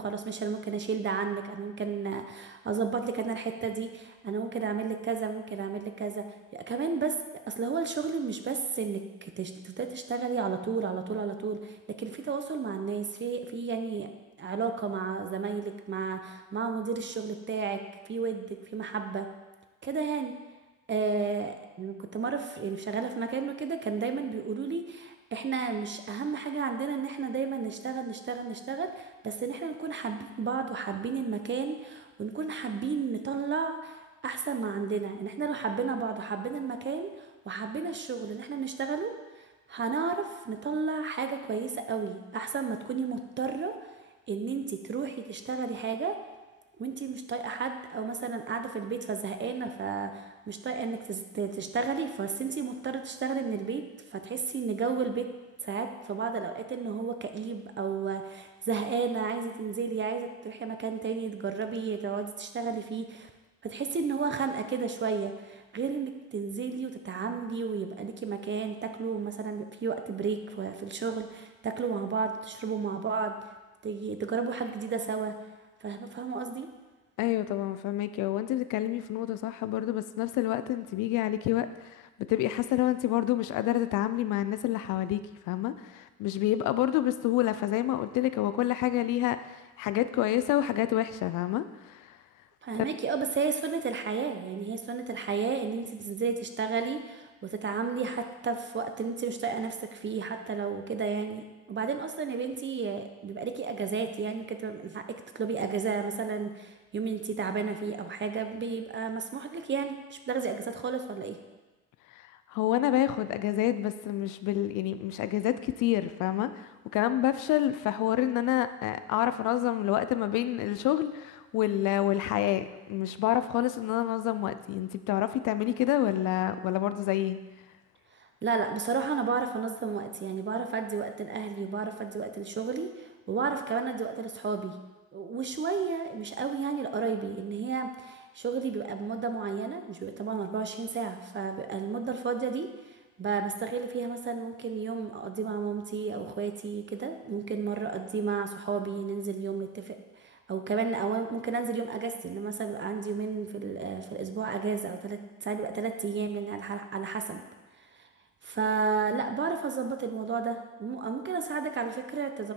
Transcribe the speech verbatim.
خلاص مش انا ممكن اشيل ده عنك، انا ممكن اظبط لك انا الحته دي، انا ممكن اعمل لك كذا، ممكن اعمل لك كذا كمان. بس اصل هو الشغل مش بس انك تشتغلي على طول على طول على طول، لكن في تواصل مع الناس، في في يعني علاقه مع زمايلك، مع مع مدير الشغل بتاعك، في ودك، في محبه كده يعني. آه كنت مره في يعني شغاله في مكان وكده، كان دايما بيقولوا لي احنا مش اهم حاجه عندنا ان احنا دايما نشتغل نشتغل نشتغل، بس ان احنا نكون حابين بعض وحابين المكان، ونكون حابين نطلع احسن ما عندنا. ان احنا لو حبينا بعض وحبينا المكان وحبينا الشغل اللي احنا بنشتغله، هنعرف نطلع حاجه كويسه قوي، احسن ما تكوني مضطره ان انت تروحي تشتغلي حاجه وانتي مش طايقه حد، او مثلا قاعده في البيت فزهقانه فمش طايقه انك تشتغلي، بس انتي مضطره تشتغلي من البيت، فتحسي ان جو البيت ساعات في بعض الاوقات ان هو كئيب، او زهقانه عايزه تنزلي، عايزه تروحي مكان تاني تجربي تقعدي تشتغلي فيه، فتحسي ان هو خانقه كده شويه. غير انك تنزلي وتتعاملي ويبقى ليكي مكان تاكلوا مثلا في وقت بريك في الشغل، تاكلوا مع بعض، تشربوا مع بعض، تجربوا حاجه جديده سوا. فاهمه قصدي؟ ايوه طبعا فهماكي. هو انت بتتكلمي في نقطه صح برضو، بس في نفس الوقت انت بيجي عليكي وقت بتبقي حاسه لو انت برضو مش قادره تتعاملي مع الناس اللي حواليكي، فاهمه؟ مش بيبقى برضو بالسهوله. فزي ما قلت لك هو كل حاجه ليها حاجات كويسه وحاجات وحشه، فاهمه؟ فهماكي. اه بس هي سنه الحياه، يعني هي سنه الحياه ان انت تنزلي تشتغلي وتتعاملي حتى في وقت انت مش طايقه نفسك فيه، حتى لو كده يعني. وبعدين اصلا يا بنتي بيبقى ليكي اجازات، يعني كده من حقك تطلبي اجازه، مثلا يوم انت تعبانه فيه او حاجه بيبقى مسموح لك، يعني مش بتاخدي اجازات خالص ولا ايه؟ هو انا باخد اجازات بس مش بال يعني مش اجازات كتير، فاهمه؟ وكمان بفشل في حوار ان انا اعرف انظم الوقت ما بين الشغل وال... والحياه، مش بعرف خالص ان انا انظم وقتي. انتي بتعرفي تعملي كده ولا ولا برضو زيي؟ لا لا بصراحة أنا بعرف أنظم وقتي، يعني بعرف أدي وقت لأهلي، وبعرف أدي وقت لشغلي، وبعرف كمان أدي وقت لصحابي، وشوية مش قوي يعني لقرايبي. إن هي شغلي بيبقى بمدة معينة، مش بيبقى طبعا أربعة وعشرين ساعة، فبيبقى المدة الفاضية دي بستغل فيها، مثلا ممكن يوم أقضيه مع مامتي أو إخواتي كده، ممكن مرة أقضيه مع صحابي، ننزل يوم نتفق، او كمان او ممكن انزل يوم اجازتي، ان مثلا يبقى عندي يومين في في الاسبوع اجازه، او ثلاث ساعات يبقى ثلاث ايام، يعني على حسب. فلا بعرف اظبط الموضوع ده، ممكن اساعدك على فكره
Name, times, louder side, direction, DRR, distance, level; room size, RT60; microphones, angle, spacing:
voice 1, 0.0-6.3 6.5-7.2 7.5-14.1 14.4-19.3 19.8-20.4 20.9-39.1 39.4-43.9 44.3-46.2 46.8-53.8 54.1-55.3 55.6-63.3 63.6-73.4 73.8-75.3 75.8-76.7 92.6-105.0 105.3-111.4 128.2-134.8 135.1-157.4 158.0-158.1 158.4-162.5, right 5 dB, 40° right, 7 dB, 0.8 m, -32 dB
voice 2, 77.2-92.2 92.7-92.8 112.1-127.4, left 13 dB, 90° left, 12 dB, 0.5 m, -28 dB
9.7 x 5.3 x 4.5 m, 1.2 s
cardioid pair, 90°, 30 cm